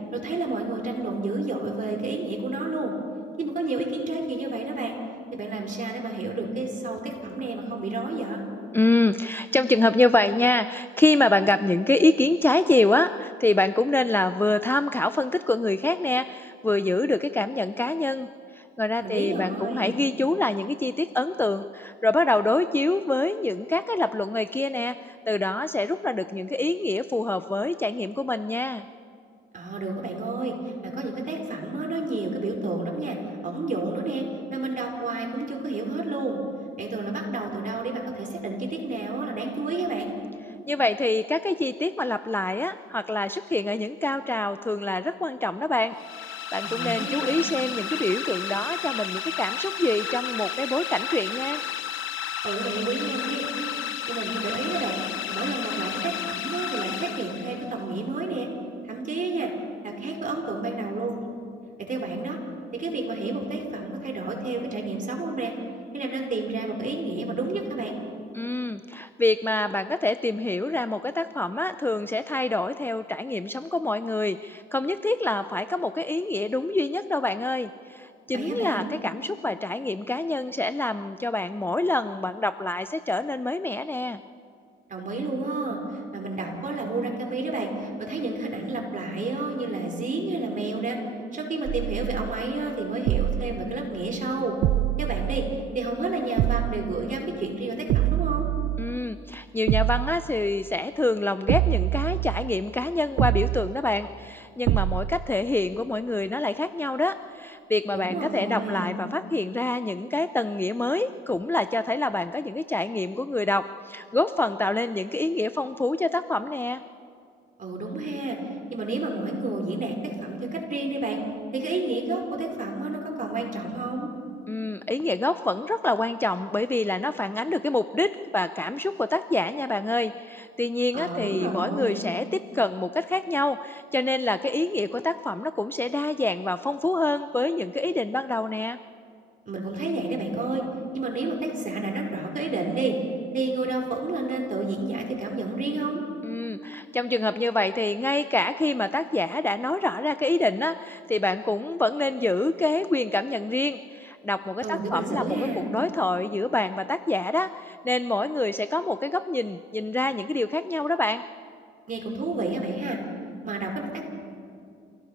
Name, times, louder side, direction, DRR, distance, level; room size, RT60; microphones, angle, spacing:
voice 1, 0.1-2.9 3.4-4.9 5.3-8.4 19.0-19.9 29.5-33.2 33.4-34.2 34.5-36.4 36.8-40.1 46.6-47.5 52.4-53.5 54.1-55.0 55.3-58.5 58.8-59.5 59.8-61.2 61.9-62.4 62.7-65.5 65.9-68.0 78.3-79.0 84.9-91.0 91.3-94.5 95.0-95.4 95.7-98.5 107.9-108.9 117.6-118.4 118.7-121.2 121.5-124.1 130.9-132.0 139.5-140.6 140.9-142.9 143.3-146.0 154.6-155.7 161.9-163.0 163.4-164.0, right 3 dB, 40° right, 2 dB, 4.8 m, -30 dB
voice 2, 8.7-18.3 18.5-28.8 40.7-51.6 68.3-84.2 98.8-116.8 124.5-138.8 146.2-161.2, left 2 dB, 10° left, 11 dB, 0.5 m, -26 dB
sound 1, 46.0-57.8, left 10 dB, 80° left, 1.1 m, -32 dB
sound 2, 91.7-92.4 93.1-93.7 94.6-95.7 96.4-97.0 97.9-99.0 99.7-100.3 101.5-102.6 103.2-103.8 104.7-105.3, right 14 dB, 70° right, 0.4 m, -25 dB
28.5 x 16.5 x 5.7 m, 2.3 s
cardioid pair, 90°, 20 cm